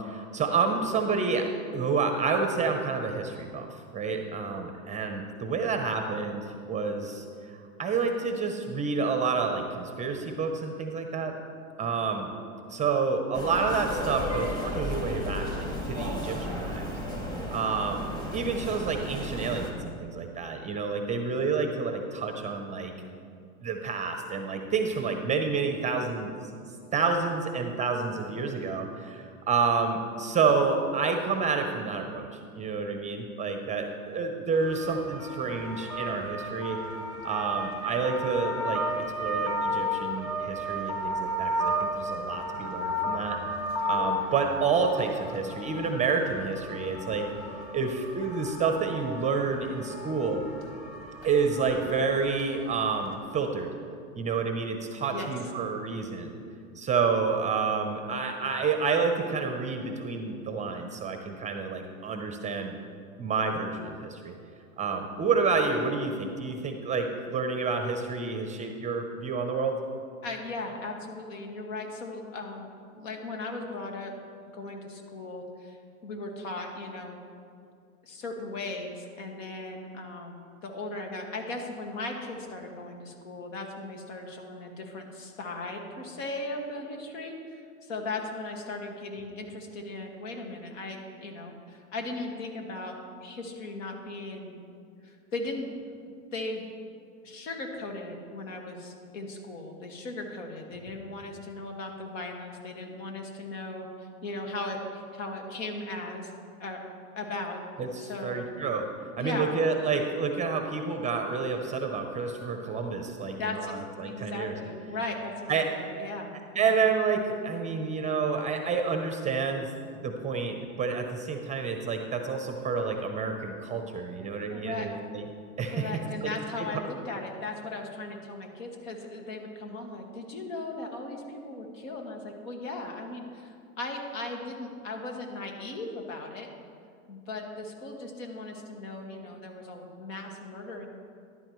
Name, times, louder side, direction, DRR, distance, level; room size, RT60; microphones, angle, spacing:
voice 1, 0.0-1.4 1.7-3.7 3.9-11.3 11.8-12.3 12.7-16.9 17.5-18.0 18.3-22.9 23.6-26.3 26.9-36.8 37.2-43.4 43.9-47.3 47.7-50.4 51.2-53.7 54.2-56.3 56.7-62.7 63.2-64.3 64.8-69.8 107.8-108.8 109.2-114.5 115.5-115.6 116.5-125.2 125.6-125.9 126.2-126.3 126.6-126.7, right 5 dB, 15° right, 5 dB, 0.7 m, -29 dB
sound 1, 13.3-19.7, equal, 10° left, 1.5 m, -34 dB
sound 2, 34.5-53.2, equal, 40° left, 1.9 m, -34 dB
voice 2, 70.2-74.1 74.5-75.8 76.0-77.2 78.0-94.6 95.0-96.0 96.3-96.6 97.2-106.3 106.6-106.8 107.2-107.6 108.0-108.4 109.2-109.5 113.3-116.8 124.5-124.9 125.7-136.5 137.1-140.9, left 2 dB, 60° left, 2 dB, 2.0 m, -37 dB
13.0 x 11.0 x 3.1 m, 2.3 s
hypercardioid pair, 115°, 42 cm